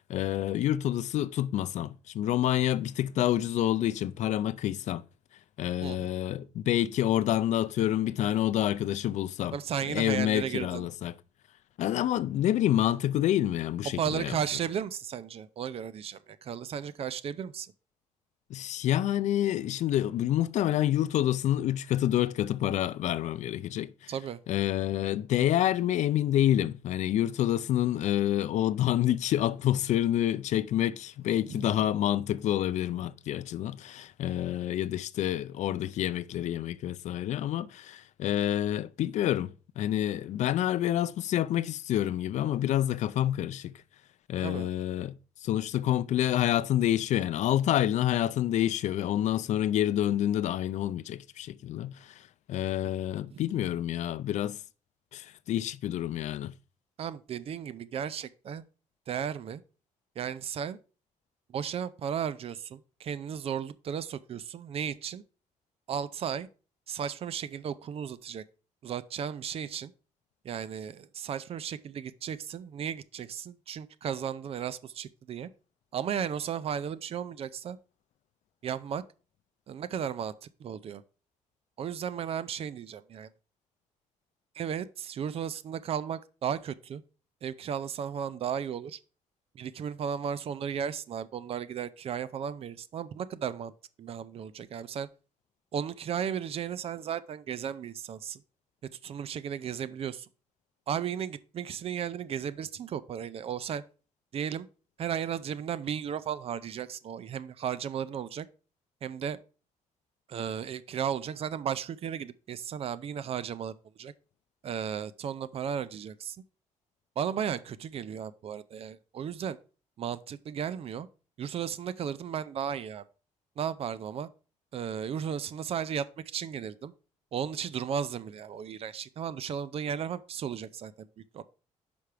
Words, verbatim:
Ee, yurt odası tutmasam. Şimdi Romanya bir tık daha ucuz olduğu için parama kıysam. Hı. Ee, belki oradan da atıyorum bir tane oda arkadaşı bulsam. Tabii sen yine Ev mev hayallere girdin. kiralasak. Yani ama ne bileyim mantıklı değil mi yani bu O şekilde paraları yapsak? karşılayabilir misin sence? Ona göre diyeceğim. Yani kralı sence karşılayabilir misin? Yani şimdi muhtemelen yurt odasının üç katı dört katı para vermem gerekecek. Tabii. Ee, değer mi emin değilim. Hani yurt odasının e, o dandik atmosferini çekmek belki daha mantıklı olabilir maddi açıdan. Ee, Ya da işte oradaki yemekleri yemek vesaire ama e, bilmiyorum. Hani ben harbi Erasmus yapmak istiyorum gibi ama biraz da kafam karışık. Tabii. Ee, Sonuçta komple hayatın değişiyor yani. altı aylığına hayatın değişiyor ve ondan sonra geri döndüğünde de aynı olmayacak hiçbir şekilde. Ee, bilmiyorum ya. Biraz üf, değişik bir durum yani. Abi dediğin gibi gerçekten değer mi? Yani sen boşa para harcıyorsun. Kendini zorluklara sokuyorsun. Ne için? altı ay saçma bir şekilde okulunu uzatacak. Uzatacağın bir şey için. Yani saçma bir şekilde gideceksin. Niye gideceksin? Çünkü kazandın Erasmus çıktı diye. Ama yani o sana faydalı bir şey olmayacaksa yapmak ne kadar mantıklı oluyor. O yüzden ben abi şey diyeceğim yani. Evet, yurt odasında kalmak daha kötü. Ev kiralasan falan daha iyi olur. Birikimin falan varsa onları yersin abi. Onlarla gider kiraya falan verirsin. Ama bu ne kadar mantıklı bir hamle olacak abi. Sen onu kiraya vereceğine sen zaten gezen bir insansın. Ve tutumlu bir şekilde gezebiliyorsun. Abi yine gitmek istediğin yerleri gezebilirsin ki o parayla. O sen diyelim her ay en az cebinden bin euro falan harcayacaksın. O hem harcamaların olacak hem de ee, ev kira olacak. Zaten başka ülkelere gidip geçsen abi yine harcamaların olacak. Ee, tonla para harcayacaksın. Bana bayağı kötü geliyor abi bu arada yani. O yüzden mantıklı gelmiyor. Yurt odasında kalırdım ben daha iyi abi. Ne yapardım ama? Ee, Yurt odasında sadece yatmak için gelirdim. Onun için durmazdım bile yani o iğrençlikte falan. Duş alamadığın yerler falan pis olacak zaten büyük oranda.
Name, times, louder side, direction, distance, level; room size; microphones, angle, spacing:
voice 1, 0.1-5.0 5.6-9.6 9.9-11.1 11.8-14.3 18.5-24.1 24.5-43.7 44.3-52.2 52.5-54.6 55.1-56.5, left 12 dB, 65° left, 0.4 m, -28 dB
voice 2, 9.5-10.9 13.8-17.7 24.1-24.4 31.2-31.9 44.4-44.7 52.8-52.9 53.3-53.6 57.0-58.7 59.1-59.6 60.2-60.8 61.5-65.2 65.9-66.5 66.9-68.4 68.8-69.9 70.4-75.5 75.9-77.8 78.6-79.0 79.7-81.0 81.8-83.3 84.5-87.0 87.4-89.0 89.5-93.7 94.0-95.1 95.7-98.4 99.0-100.3 100.9-103.8 104.3-104.7 105.0-108.5 109.0-109.4 110.3-114.1 114.6-116.4 117.2-119.6 120.0-121.1 121.4-123.0 123.6-124.3 124.7-126.9 127.3-131.4, right 8 dB, 50° right, 0.5 m, -35 dB
5.7 x 5.2 x 4.8 m
cardioid pair, 135°, 13 cm